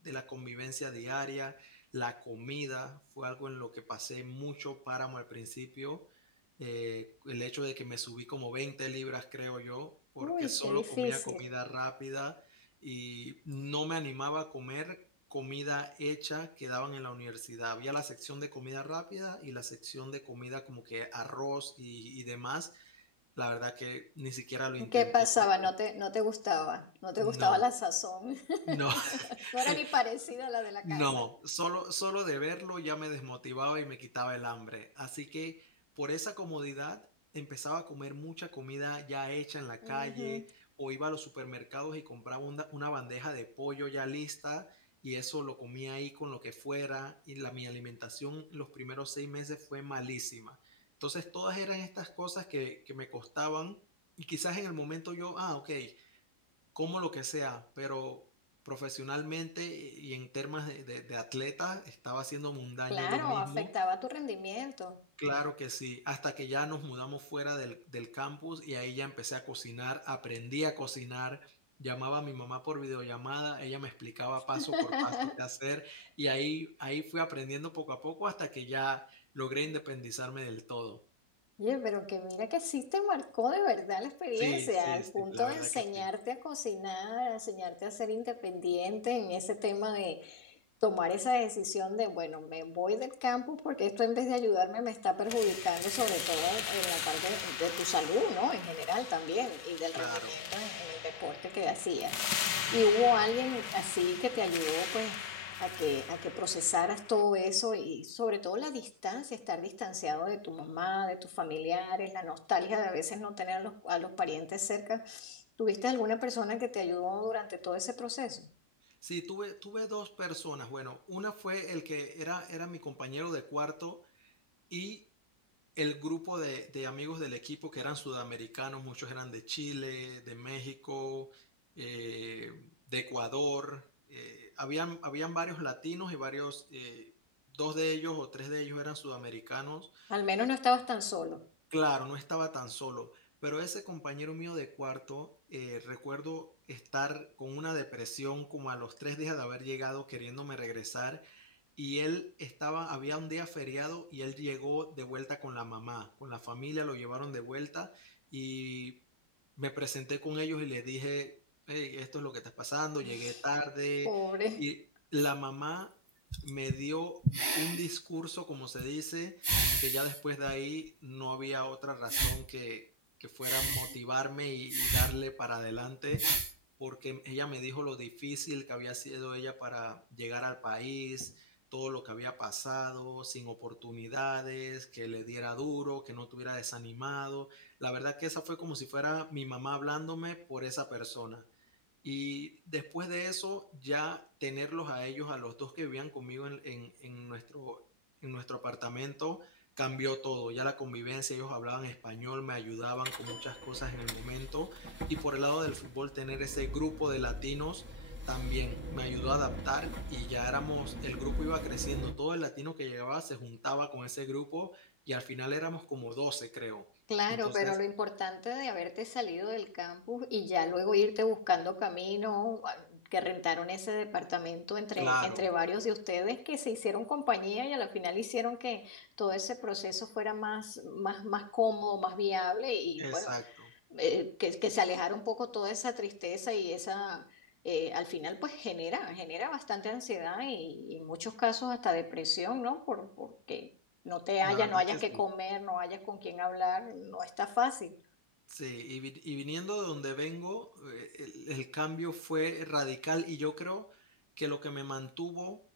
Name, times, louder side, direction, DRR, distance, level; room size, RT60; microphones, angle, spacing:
voice 1, 0.0-6.0 6.6-9.9 10.1-15.0 15.3-23.0 23.4-25.3 25.6-25.7 27.2-27.6 28.7-30.0 30.8-37.0 37.3-53.8 54.3-56.1 56.8-58.2 58.6-63.7 65.2-81.0 84.4-86.0 99.9-100.3 119.0-124.3 124.7-125.0 125.8-131.4 131.8-133.8 134.1-137.1 137.5-140.1 141.7-158.9 159.6-161.3 161.7-164.8 165.1-165.9 166.4-167.2 167.5-172.8 173.2-176.4 176.8-191.4 192.0-197.8 198.2-216.8 217.3-217.8 225.0-225.4 233.0-233.7 244.4-245.2 248.5-255.6, equal, 15° left, 6 dB, 0.7 m, -37 dB
voice 2, 10.2-11.4 24.9-28.8 29.5-31.0 39.8-40.4 62.9-65.0 74.6-75.3 81.6-90.6 90.8-118.5 140.1-141.4 163.0-163.4 164.1-164.6 217.1-233.3 233.9-237.2 237.6-243.7 244.1-247.9, left 6 dB, 50° left, 5 dB, 1.7 m, -33 dB
sound 1, 95.3-107.2, left 9 dB, 80° left, 1.6 m, -39 dB
sound 2, 165.2-165.3 166.3-166.7 167.2-167.9 168.8-168.9 169.4-170.2 170.5-170.6 172.1-172.5 173.4-173.9 174.7-175.2 175.7-175.8 176.1-176.5 177.4-177.5, right 3 dB, 20° right, 0.6 m, -31 dB
sound 3, 203.0-212.1, equal, 5° right, 1.7 m, -41 dB
17.0 x 6.0 x 7.3 m, 0.38 s
omnidirectional pair, 1.9 m